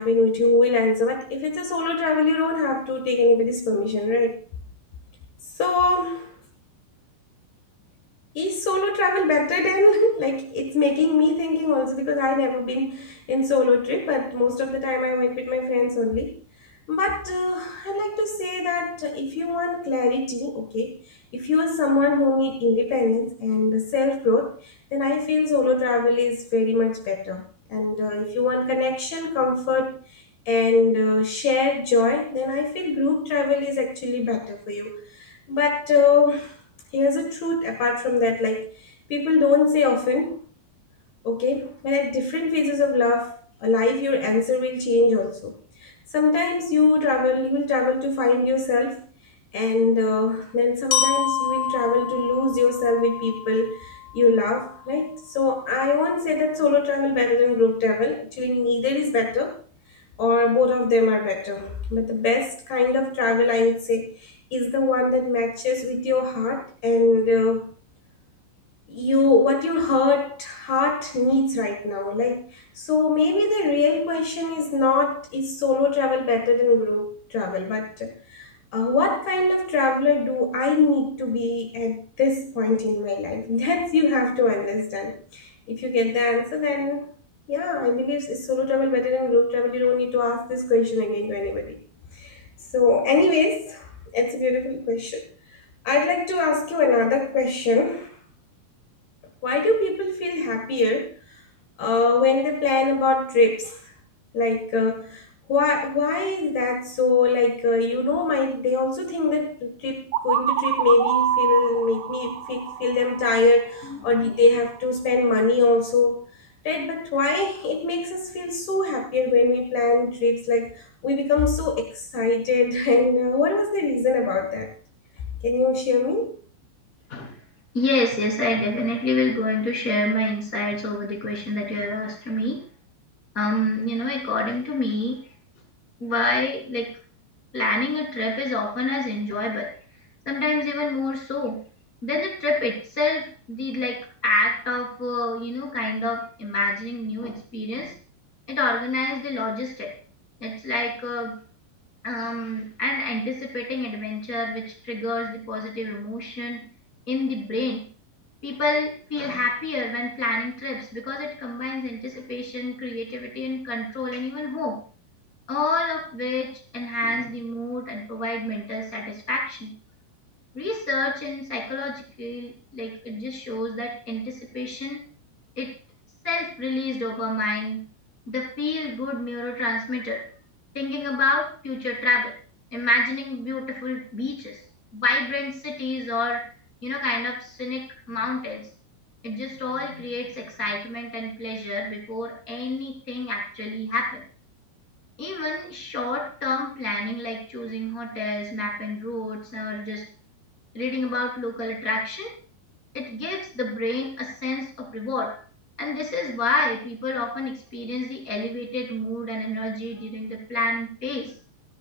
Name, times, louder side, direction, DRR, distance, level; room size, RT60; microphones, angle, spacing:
voice 1, 0.0-4.4 5.6-6.3 8.4-16.3 16.9-21.0 21.3-27.4 27.7-36.5 36.9-40.4 41.3-49.1 49.5-59.6 60.2-67.7 68.9-87.1 87.5-91.8 92.2-92.4 92.7-95.2 95.9-98.1 99.4-101.1 101.8-103.8 104.3-105.2 105.5-116.2 116.7-124.7 125.4-126.3, left 3 dB, 65° left, 4 dB, 3.3 m, -22 dB
Glockenspiel, 50.9-54.9, left 11 dB, 80° left, 3.8 m, -28 dB
sound 1, 110.1-113.9, right 10 dB, 65° right, 2.0 m, -25 dB
voice 2, 127.7-132.6 133.3-135.2 136.0-136.9 137.5-139.7 140.2-141.6 142.0-147.9 148.5-149.9 150.4-151.3 152.0-156.6 157.1-157.8 158.4-164.8 165.5-169.7 170.5-175.0 175.6-175.7 176.2-177.8 178.3-180.2 180.7-182.3 182.7-184.6 184.9-186.4 186.8-188.7 189.2-194.2 195.2-200.1 200.7-202.3 202.9-205.4 205.8-211.3, left 2 dB, 20° left, 1 dB, 3.1 m, -28 dB
29.0 x 10.0 x 2.4 m, 0.39 s
omnidirectional pair, 5.3 m